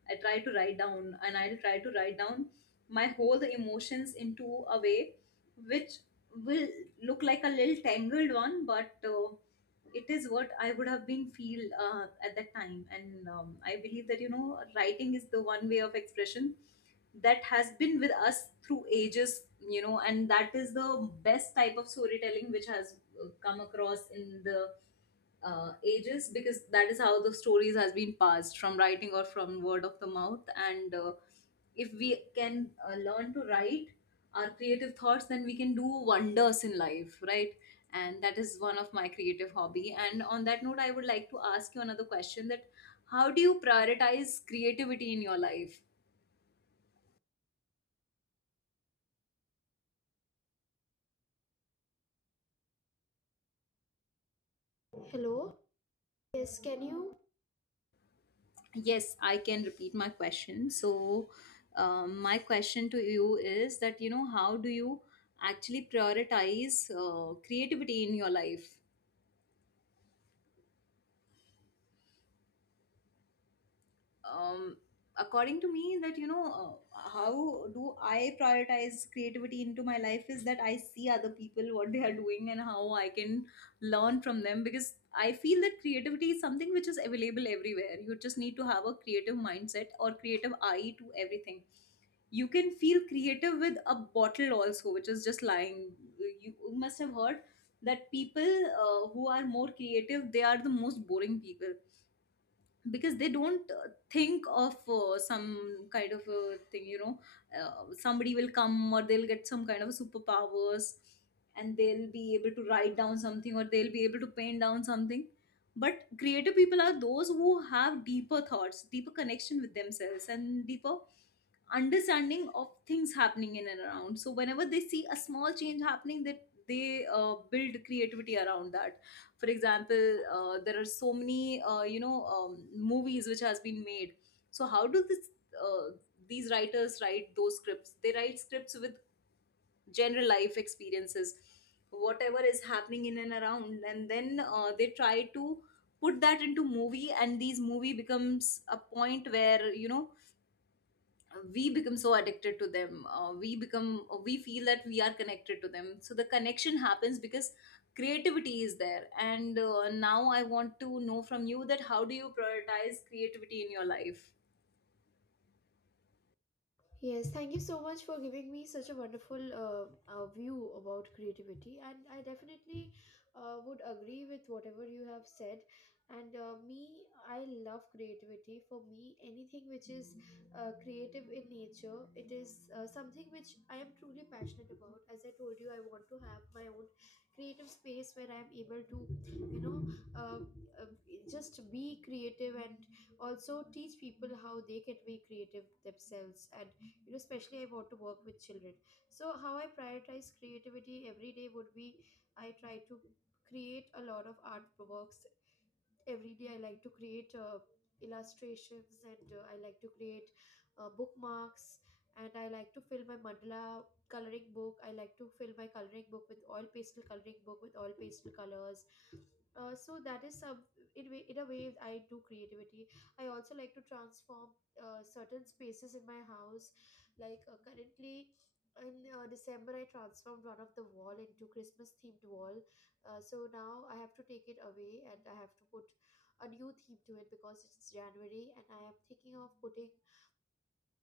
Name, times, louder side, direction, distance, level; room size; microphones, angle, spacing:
voice 1, 0.1-2.5 2.9-5.1 5.6-6.0 6.3-9.4 9.9-16.5 17.1-24.7 25.4-31.2 31.8-33.9 34.3-37.5 37.9-45.7 58.7-65.0 65.4-68.6 74.2-74.8 75.2-84.9 85.1-91.6 92.3-97.4 97.8-101.7 102.8-110.9 111.6-115.3 115.8-121.0 121.7-126.4 126.7-134.1 134.5-135.2 135.5-136.0 136.3-139.0 139.9-141.3 141.9-145.6 146.0-150.1 151.3-164.1, left 4 dB, 55° left, 0.5 m, -33 dB
voice 2, 54.9-55.5 56.3-57.1 166.8-203.1 203.4-205.6 206.1-207.6 208.0-213.8 214.1-219.2 219.5-228.5 228.8-240.3, left 2 dB, 20° left, 0.7 m, -48 dB
10.0 x 6.2 x 5.8 m
head